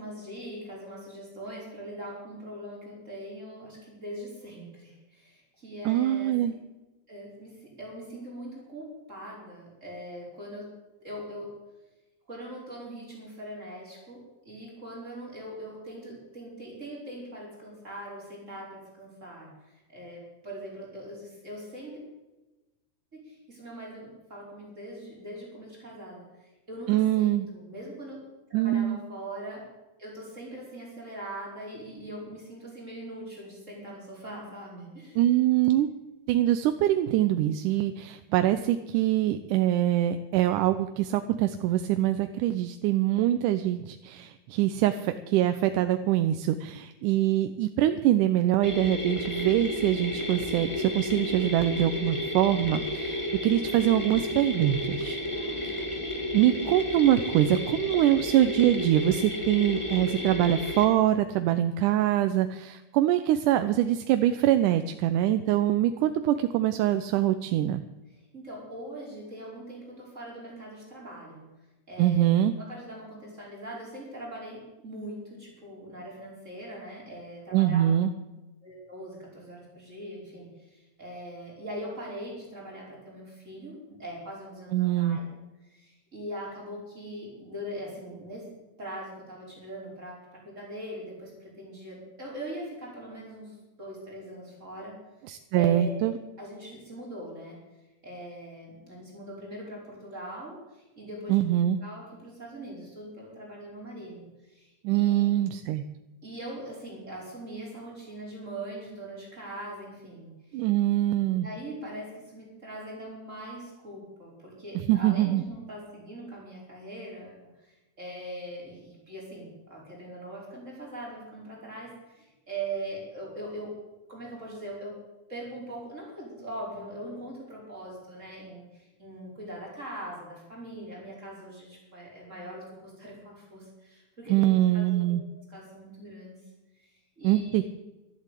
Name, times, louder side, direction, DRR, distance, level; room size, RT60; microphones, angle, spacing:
voice 1, 0.0-6.5 7.1-10.7 11.0-11.5 12.3-22.1 23.1-28.2 28.5-29.6 30.0-35.3 55.3-55.7 68.1-71.4 71.9-72.3 72.6-78.0 78.6-85.3 85.7-88.5 88.8-94.9 95.5-97.6 98.0-101.4 101.8-105.3 106.2-110.7 111.2-123.8 124.1-125.0 125.3-136.4 136.7-136.9 137.2-137.6, right 1 dB, 20° right, -4 dB, 5.3 m, -41 dB
voice 2, 5.9-6.5 26.9-27.5 28.5-29.0 35.2-35.9 36.3-55.2 55.6-55.9 56.3-67.8 72.0-72.5 77.5-78.1 84.7-85.2 95.3-96.1 101.3-101.8 104.8-105.8 110.5-111.5 114.9-115.4 134.3-135.2 137.2-137.6, right 12 dB, 85° right, 9 dB, 2.2 m, -24 dB
sound 1, 48.6-60.9, left 1 dB, 10° left, 1.6 m, -32 dB
13.0 x 11.0 x 8.3 m, 1.1 s
omnidirectional pair, 3.5 m